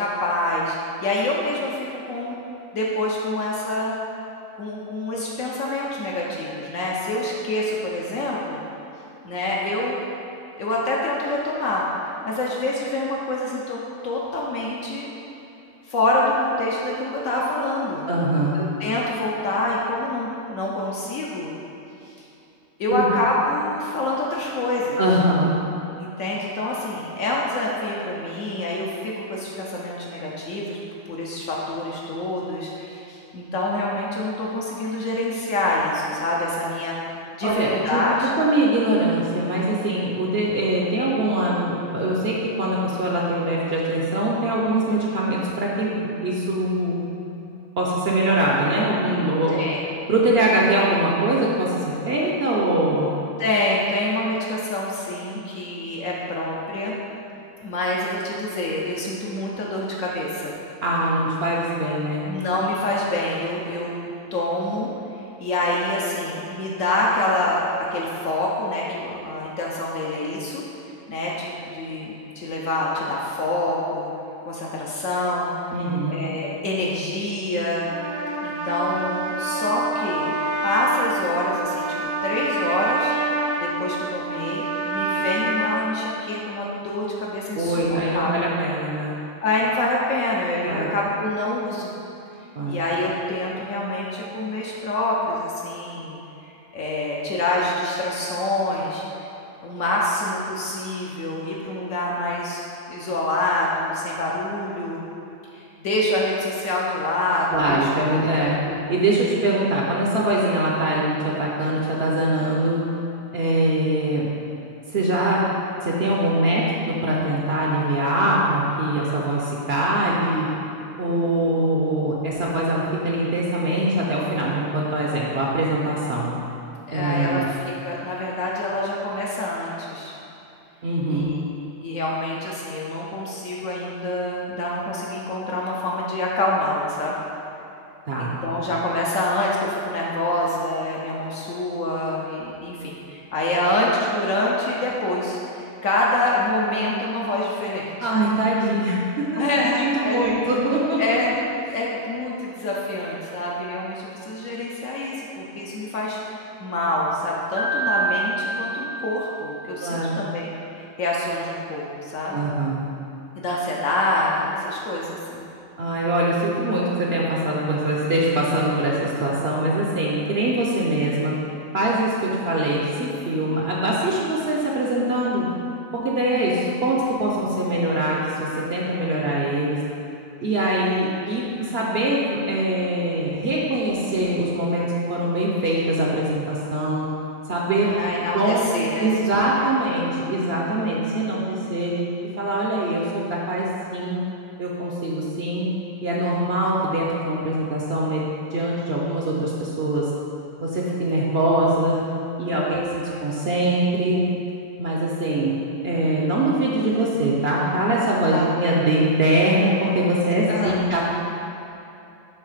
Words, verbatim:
capaz. E aí eu mesma fico com, depois com, essa, com, com esses pensamentos negativos, né? Se eu esqueço, por exemplo, né, eu, eu até tento retomar, mas às vezes vem uma coisa assim, tô totalmente fora do contexto daquilo que eu estava falando. Uhum. Eu tento voltar e como não, não consigo, eu acabo falando outras coisas. Uhum. Entende? Então, assim, é um desafio para mim, aí eu fico com esses pensamentos negativos, por esses fatores todos. Então, realmente, eu não estou conseguindo gerenciar isso, sabe? Essa minha dificuldade. Desculpa a minha ignorância, mas assim, o de, é, tem alguma... Eu sei que quando a pessoa ela tem um déficit de atenção, tem alguns medicamentos para que isso possa ser melhorado, né? Para o T D A H tem alguma coisa que possa ser feita? Ou... Tem, tem uma medicação sim, que é própria, mas eu vou te dizer, eu sinto muita dor de cabeça. Ah, não me faz bem, né? Não me faz bem, eu, eu tomo e aí assim, me dá aquela, aquele foco, né? Que a intenção dele é isso, né? De, de te levar, te dar foco, concentração, uhum. é, energia. Então, só que passa as horas, assim, tipo, três horas depois que eu tomei, me vem uma enxaqueca, uma dor de cabeça insuportável. Aí não vale a pena. Aí não vale a pena, eu acabo por não uso. Uhum. E aí eu tento realmente, por meios próprios, assim, é, tirar as distrações o máximo possível, ir para um lugar mais isolado, sem barulho, deixo a rede social de lado. Claro, é. E deixa eu te perguntar, quando essa vozinha ela tá ali te atacando, te atazanando, é, você já você tem algum método para tentar aliviar, para que essa voz se cale? Ou essa voz ela fica ali intensamente até o final? Enquanto, por exemplo, a apresentação. É, ela fica, na verdade, ela já começa antes. Uhum. E, e realmente, assim, eu não consigo ainda, ainda não consigo encontrar uma forma de acalmar, sabe? Tá. Então já começa antes, que eu fico nervosa, minha mão sua, e, enfim. Aí é antes, durante e depois. Cada momento é uma voz diferente. Ai, tadinha. É muito. É, é muito desafiante, sabe? Realmente eu preciso gerenciar isso, porque isso me faz mal, sabe? Tanto na mente quanto no corpo, que eu sinto uhum. também reações no corpo, sabe? Uhum. E da ansiedade, essas coisas assim. Ai, olha, eu sinto muito que você tenha passado por isso, esteja passando por essa situação, mas assim, que nem você mesma, faz isso que eu te falei, se filma, assiste você se apresentando, porque daí é isso, pontos que possam ser melhorados, você tenta melhorar eles, e aí, e saber é, reconhecer os momentos que foram bem feitos a apresentação, saber como, exatamente, exatamente, se não descer e falar, olha aí, eu sou capaz sim, eu consigo sim, e é normal que dentro de uma apresentação, diante de algumas outras pessoas, você fique nervosa e alguém se desconcentre, mas assim, é, não duvide de você, tá? Cala essa vozinha de interna, porque você é assim, tá?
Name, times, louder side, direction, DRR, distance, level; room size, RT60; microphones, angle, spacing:
voice 1, 0.0-2.4 2.7-4.0 4.6-8.6 9.2-10.0 10.6-11.8 12.2-15.1 15.9-18.1 18.5-21.5 22.8-25.2 26.0-30.8 31.1-36.9 37.4-38.3 49.5-49.8 53.4-57.0 57.6-60.5 62.2-64.9 65.4-70.6 71.1-74.1 74.5-75.5 76.1-77.9 78.4-80.3 80.6-81.8 82.2-83.1 83.6-88.3 89.4-91.9 92.7-99.2 99.6-102.6 102.9-105.0 105.5-107.9 108.4-108.5 126.9-130.1 131.1-131.4 131.8-137.2 138.2-148.1 149.4-150.2 151.0-151.4 151.7-160.5 160.7-162.5 163.4-165.5 187.9-189.7 202.5-202.8 203.1-203.2 208.3-208.5 210.5-210.8, left 2 dB, 70° left, -4 dB, 1.1 m, -26 dB
voice 2, 18.1-18.6 22.9-23.1 25.0-25.5 37.4-47.0 47.8-49.6 50.1-53.1 60.8-62.3 75.7-76.2 87.5-89.2 90.6-90.9 92.6-92.7 107.5-108.5 108.9-112.8 113.3-114.3 114.9-115.4 115.8-120.5 121.0-126.3 126.9-127.5 130.8-131.3 138.0-138.3 148.0-151.0 159.8-160.1 162.3-162.8 165.8-171.4 171.7-175.5 175.9-179.8 180.4-187.1 187.5-188.0 188.3-188.6 189.0-191.9 192.4-194.2 194.6-195.7 196.0-200.1 200.6-202.1 202.4-204.2 204.8-205.5 205.8-211.1, right 1 dB, 55° right, -3 dB, 0.8 m, -22 dB
Trumpet, 77.8-85.8, right 2 dB, 80° right, 1.3 m, -27 dB
Piano, 157.6-159.7, right 2 dB, 20° left, 0.6 m, -26 dB
6.5 x 3.4 x 4.9 m, 2.8 s
omnidirectional pair, 1.5 m